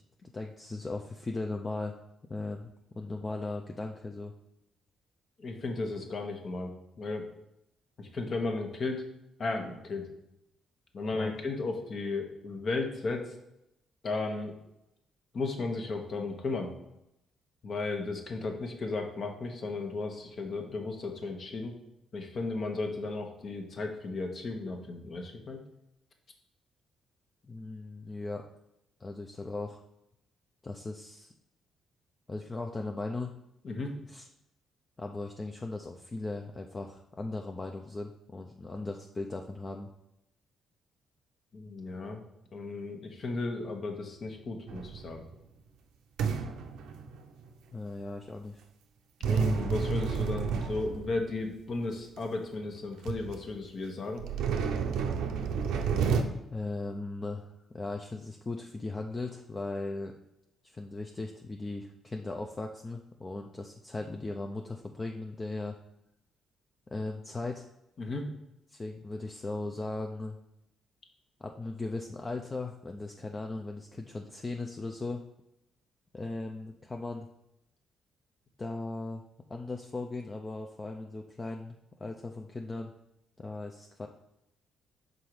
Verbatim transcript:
Ich denke, das ist auch für viele normal ähm, und normaler Gedanke so. Ich finde, das ist gar nicht normal, weil ich finde, wenn man ein Kind, äh, ein Kind, wenn man ein Kind auf die Welt setzt, dann muss man sich auch darum kümmern, weil das Kind hat nicht gesagt, mach mich, sondern du hast dich ja da- bewusst dazu entschieden. Und ich finde, man sollte dann auch die Zeit für die Erziehung da finden, weißt du, wie ich meine? Mm, ja, also ich sage auch, dass es, also ich bin auch deiner Meinung, Mhm. aber ich denke schon, dass auch viele einfach anderer Meinung sind und ein anderes Bild davon haben. Ja, und ich finde aber das ist nicht gut, muss ich sagen. Äh, ja, ich auch nicht. Und was würdest du dann, so, wäre die Bundesarbeitsministerin vor dir, was würdest du ihr sagen? Ähm, ja, ich finde es nicht gut, wie die handelt, weil ich finde wichtig, wie die Kinder aufwachsen und dass sie Zeit mit ihrer Mutter verbringen in der ähm, Zeit. Mhm. Deswegen würde ich so sagen, ab einem gewissen Alter, wenn das, keine Ahnung, wenn das Kind schon zehn ist oder so, ähm, kann man da anders vorgehen, aber vor allem in so kleinen Alter von Kindern, da ist es Quatsch.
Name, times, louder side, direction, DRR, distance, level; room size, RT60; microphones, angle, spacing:
voice 1, 0.3-1.9 2.3-2.7 3.0-4.3 11.1-11.3 27.4-28.5 29.0-29.8 30.6-31.3 32.3-33.3 34.1-34.3 35.0-39.9 47.7-48.6 56.5-60.1 60.6-65.8 66.9-67.7 68.7-70.4 71.4-75.2 76.1-77.3 78.6-79.2 79.5-82.9 83.4-84.1, left 2 dB, 25° left, 3 dB, 0.5 m, -38 dB
voice 2, 5.4-7.3 8.0-9.0 9.4-10.0 10.9-13.2 14.0-14.5 15.3-16.7 17.6-21.7 22.1-25.6 33.6-33.9 41.5-42.2 42.5-45.2 49.2-54.2 68.0-68.3, left 3 dB, 50° left, 3 dB, 1.1 m, -35 dB
sound 1, 44.7-45.3 46.2-47.4 49.2-51.4 52.2-52.3 52.8-52.9 53.1-53.4 54.2-56.2, right 6 dB, 85° right, 0.6 m, -30 dB
5.5 x 3.9 x 4.7 m, 0.85 s
cardioid pair, 90°, 0 cm